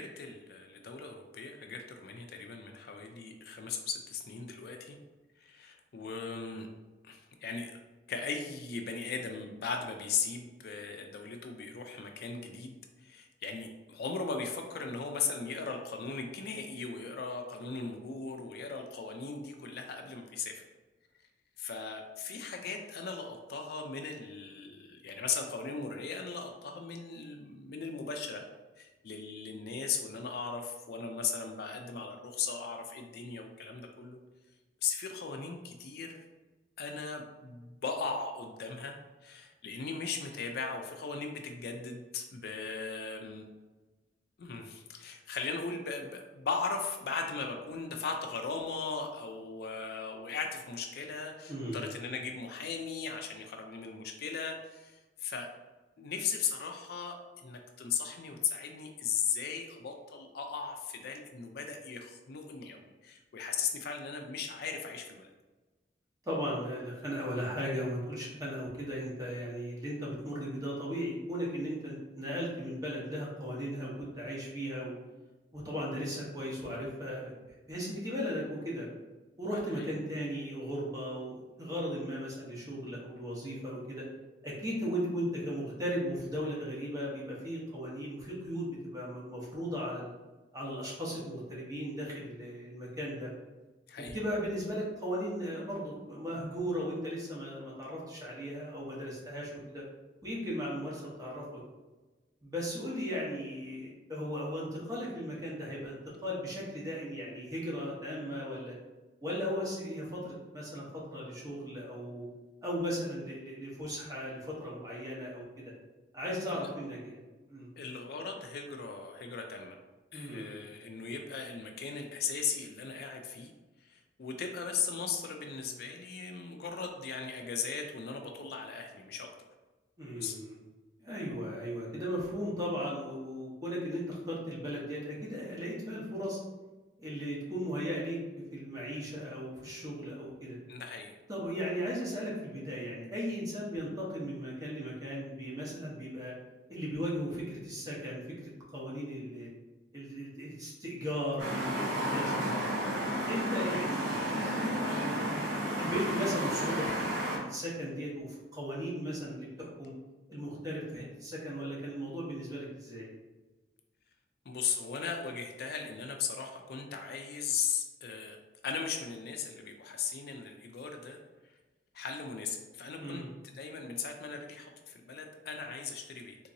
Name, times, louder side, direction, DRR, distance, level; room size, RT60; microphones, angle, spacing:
voice 1, 0.0-5.0 5.4-6.7 7.0-7.8 8.1-20.6 21.6-28.4 28.8-34.2 34.8-36.2 36.8-38.9 39.2-43.5 44.4-55.5 56.0-65.3 79.8-79.9 93.9-94.2 116.5-117.1 117.8-119.8 120.1-123.5 123.8-129.3 130.0-130.4 140.7-141.2 164.5-168.4 168.6-171.2 171.9-176.4, left 5 dB, 60° left, 4 dB, 0.4 m, -38 dB
voice 2, 51.5-51.8 66.2-74.9 75.5-77.3 77.7-78.9 79.4-84.0 84.4-90.1 90.5-93.3 94.0-99.8 100.2-101.6 102.4-108.7 109.2-112.3 112.6-115.7 116.1-117.2 117.5-117.7 120.1-120.5 130.0-130.6 131.0-136.4 137.0-138.2 138.5-140.6 141.3-146.3 146.7-149.5 149.9-152.7 153.3-157.1 157.3-159.9 160.3-163.1 173.0-173.3, equal, 20° right, -5 dB, 0.9 m, -37 dB
sound 1, 151.4-157.4, equal, 90° right, 0.9 m, -32 dB
3.7 x 2.8 x 2.6 m, 1.2 s
head